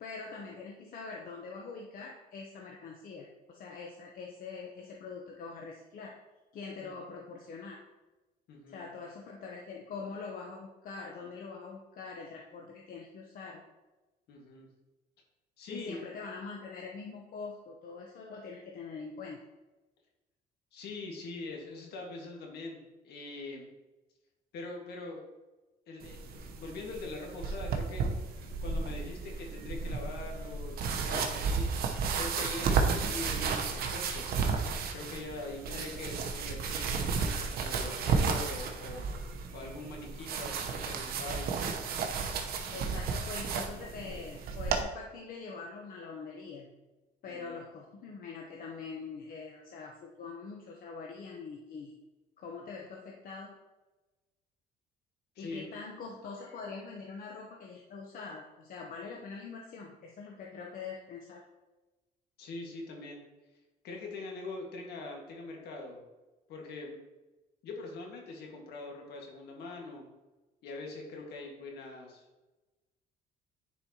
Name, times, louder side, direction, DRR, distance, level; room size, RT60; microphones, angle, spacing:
voice 1, 0.0-6.2 6.5-7.8 8.7-13.6 15.7-19.4 35.7-36.0 42.7-46.8 47.2-52.0 52.4-53.6 55.4-61.4, left 4 dB, 55° left, 0 dB, 0.8 m, -44 dB
voice 2, 6.8-7.1 8.5-8.8 14.3-14.7 15.6-16.0 20.7-23.7 24.5-25.2 25.9-28.1 28.6-31.9 32.2-34.4 34.9-39.1 39.5-41.6 47.3-47.6 55.4-55.7 62.4-63.2 63.8-66.0 66.5-67.0 67.6-70.0 70.6-72.2, left 3 dB, 70° left, 0 dB, 1.7 m, -43 dB
sound 1, 26.0-44.8, right 5 dB, 65° right, 0.9 m, -33 dB
9.9 x 4.4 x 2.9 m, 1.1 s
cardioid pair, 110°, 17 cm